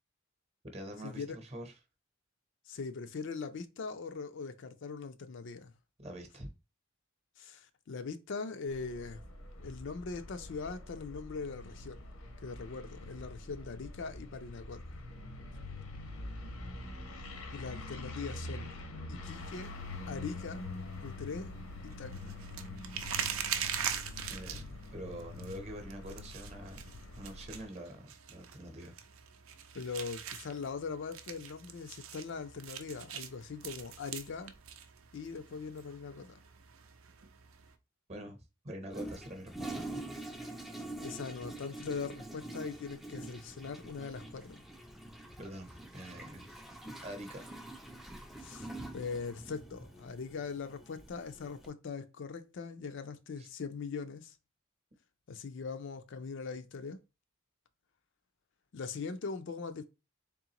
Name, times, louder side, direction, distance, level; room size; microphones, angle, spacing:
voice 1, 0.7-1.7 6.0-6.5 24.3-26.8 27.2-28.9 38.1-38.4 38.6-40.2 45.4-46.6 47.0-47.5 53.4-53.5, equal, 30° right, 0.9 m, -45 dB
voice 2, 2.7-5.7 7.4-9.2 9.6-12.1 12.4-15.0 17.5-18.8 19.1-19.8 20.1-20.7 21.0-21.6 21.8-22.3 29.7-34.5 35.1-36.4 41.0-44.6 48.4-48.7 48.9-54.4 55.3-57.0 58.7-59.8, left 4 dB, 60° left, 0.4 m, -41 dB
sound 1, 8.7-27.6, left 2 dB, 85° left, 0.9 m, -45 dB
sound 2, 19.3-37.8, right 8 dB, 75° right, 0.5 m, -43 dB
Toilet flush, 38.9-51.7, right 2 dB, ahead, 0.4 m, -46 dB
3.7 x 3.5 x 2.9 m
head